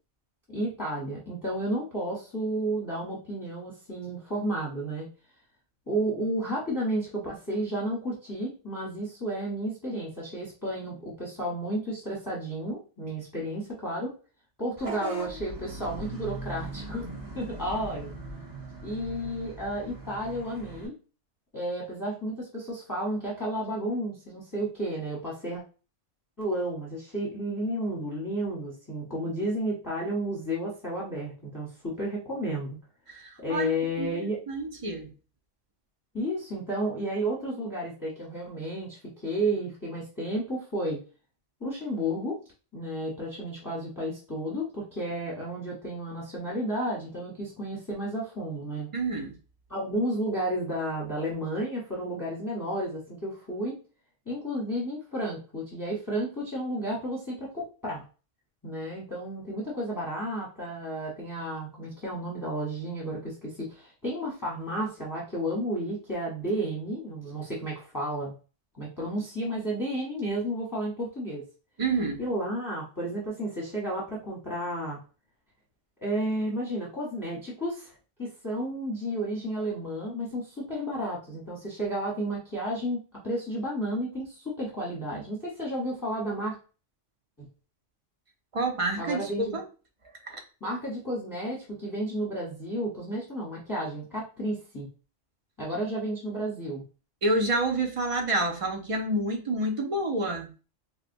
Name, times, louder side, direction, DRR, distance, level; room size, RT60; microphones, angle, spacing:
voice 1, 0.5-5.1 5.9-14.1 14.6-17.1 17.3-18.1 18.8-20.9 21.5-25.6 26.4-32.8 33.4-34.4 36.1-41.0 41.6-42.4 42.7-48.9 49.7-53.8 54.3-58.0 58.6-68.3 68.7-71.4 72.2-75.0 76.0-77.9 78.2-86.6 89.0-89.6 90.6-94.9 95.6-96.8, right 1 dB, 20° left, -5 dB, 0.8 m, -32 dB
Vehicle horn car horn honking / Bus, 14.8-20.9, right 2 dB, 20° right, 0.6 m, -39 dB
voice 2, 33.1-34.1 34.5-35.1 48.9-49.4 71.8-72.2 88.5-89.7 90.2-90.4 97.2-100.5, right 2 dB, 55° right, 2 dB, 0.3 m, -28 dB
4.2 x 2.1 x 2.5 m, 0.35 s
omnidirectional pair, 1.2 m